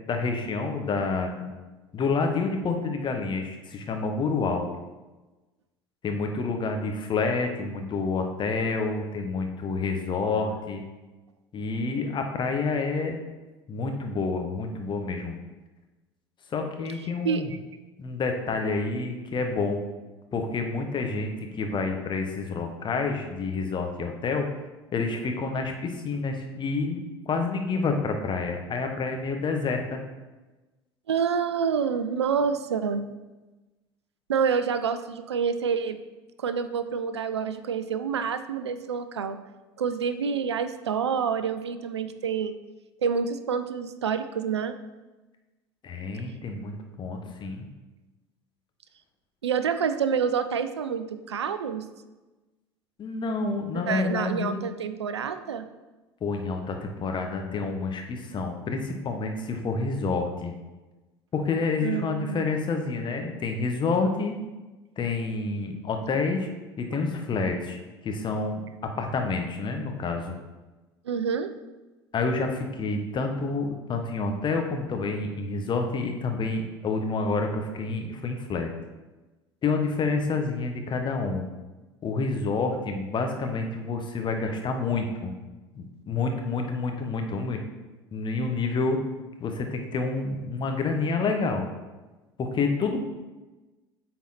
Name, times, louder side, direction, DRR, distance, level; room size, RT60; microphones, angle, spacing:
voice 1, 0.1-1.5 1.9-4.7 6.0-10.8 11.5-13.2 13.7-15.4 16.5-17.5 18.0-19.8 20.3-24.5 24.9-30.0 45.8-47.7 53.0-54.6 56.2-60.5 61.3-64.3 65.0-66.5 66.8-67.8 68.0-68.6 69.0-70.3 72.1-78.7 79.6-81.4 82.0-85.3 85.7-87.6 88.1-89.0 89.4-91.7 92.4-93.1, left 4 dB, 35° left, 4 dB, 1.2 m, -28 dB
voice 2, 31.1-33.0 34.3-36.0 36.4-39.4 39.8-42.6 43.0-44.8 49.4-51.9 53.7-55.7 61.8-62.4 71.0-71.5, right 6 dB, 80° right, 11 dB, 0.4 m, -27 dB
8.3 x 4.2 x 4.1 m, 1.1 s
figure-of-eight pair, 65°, 14 cm